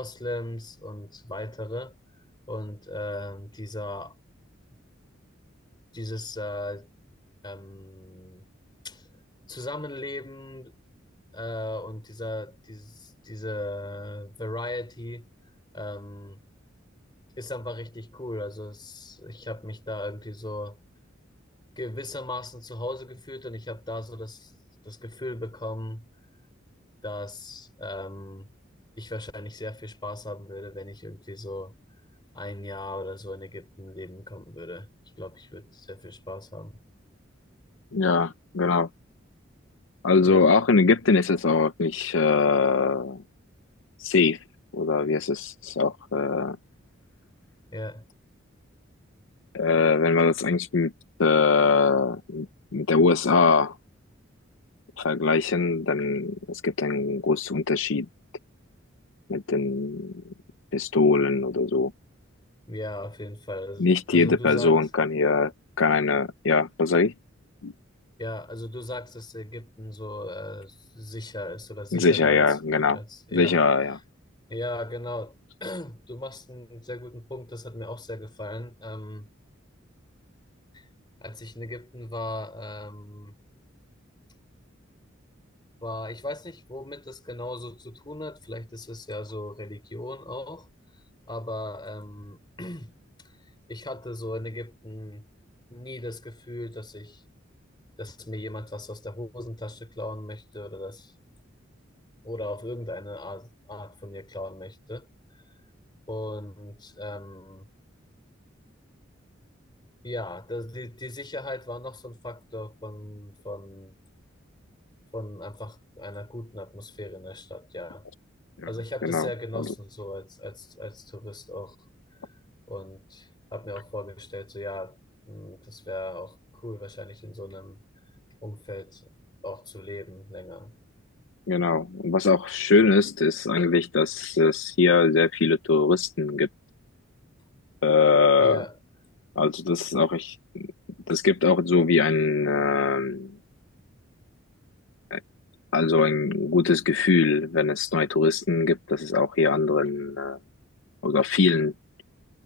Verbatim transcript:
Moslems und weitere. Und ähm, dieser, dieses äh, ähm, Zusammenleben äh, und dieser, dieses, diese Variety ähm, ist einfach richtig cool. Also es, ich habe mich da irgendwie so gewissermaßen zu Hause gefühlt und ich habe da so das, das Gefühl bekommen, dass ähm, ich wahrscheinlich sehr viel Spaß haben würde, wenn ich irgendwie so ein Jahr oder so in Ägypten leben kommen würde. Ich glaube, ich würde sehr viel Spaß haben. Ja, genau. Also auch in Ägypten ist es auch nicht äh, safe oder wie heißt es, ist auch, äh, Ja, äh, wenn man das eigentlich mit, äh, mit der U S A vergleichen, dann es gibt einen großen Unterschied mit den Pistolen oder so. ja, auf jeden Fall. Also, Nicht also jede du Person sagst, kann hier, kann eine, ja, was sag ich? ja, also du sagst, dass Ägypten so äh, sicher ist oder Sicher, sicherer ja, als, genau. als, ja, Sicher, ja. ja, genau. Du machst einen sehr guten Punkt, das hat mir auch sehr gefallen. Ähm, als ich in Ägypten war, ähm, war, ich weiß nicht, womit das genauso zu tun hat. Vielleicht ist es ja so Religion auch. Aber ähm, ich hatte so in Ägypten nie das Gefühl, dass ich, dass mir jemand was aus der Hosentasche klauen möchte oder das oder auf irgendeine Art, Art von mir klauen möchte. Und ähm, ja, das, die, die Sicherheit war noch so ein Faktor von, von, von einfach einer guten Atmosphäre in der Stadt, ja. Ja, Also ich habe das genau. sehr Also, genossen, so als, als, als Tourist auch. Und habe mir auch vorgestellt, so ja, mh, das wäre auch cool, wahrscheinlich in so einem Umfeld auch zu leben länger. genau. Und was auch schön ist, ist eigentlich, dass es hier sehr viele Touristen gibt. Äh, Ja, also das ist auch ich, das gibt auch so wie ein, ähm, also ein gutes Gefühl, wenn es neue Touristen gibt, dass es auch hier anderen, äh, oder vielen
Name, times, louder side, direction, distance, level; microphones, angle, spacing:
voice 1, 0.0-2.0 2.5-4.2 5.9-6.9 7.4-8.5 8.8-9.1 9.5-10.8 11.3-15.3 15.7-16.4 17.4-20.8 21.8-24.5 24.8-26.1 27.0-28.5 29.0-31.7 32.3-34.9 35.2-36.7 40.3-40.5 47.7-48.0 62.7-64.8 68.2-72.6 72.9-73.6 74.5-79.3 80.7-80.9 81.2-83.4 85.8-90.7 91.3-92.9 93.7-95.3 95.7-97.2 98.0-101.1 102.2-105.1 106.1-107.7 110.0-113.9 115.1-118.0 118.7-121.8 122.7-125.0 125.2-127.8 128.4-129.1 129.4-130.7 138.4-138.7, left 1 dB, 25° left, 3.4 m, -37 dB
voice 2, 37.9-38.9 40.0-43.2 44.0-44.4 44.7-46.6 49.5-50.9 51.2-52.5 52.7-53.8 55.0-58.1 59.3-60.1 60.7-61.9 63.8-65.5 65.8-67.1 67.6-67.7 71.9-73.0 73.3-74.0 119.0-119.3 119.6-119.7 131.5-136.5 137.8-138.6 139.4-140.7 141.1-143.3 145.1-145.2 145.7-150.4 151.0-151.7, left 4 dB, 70° left, 0.6 m, -22 dB
head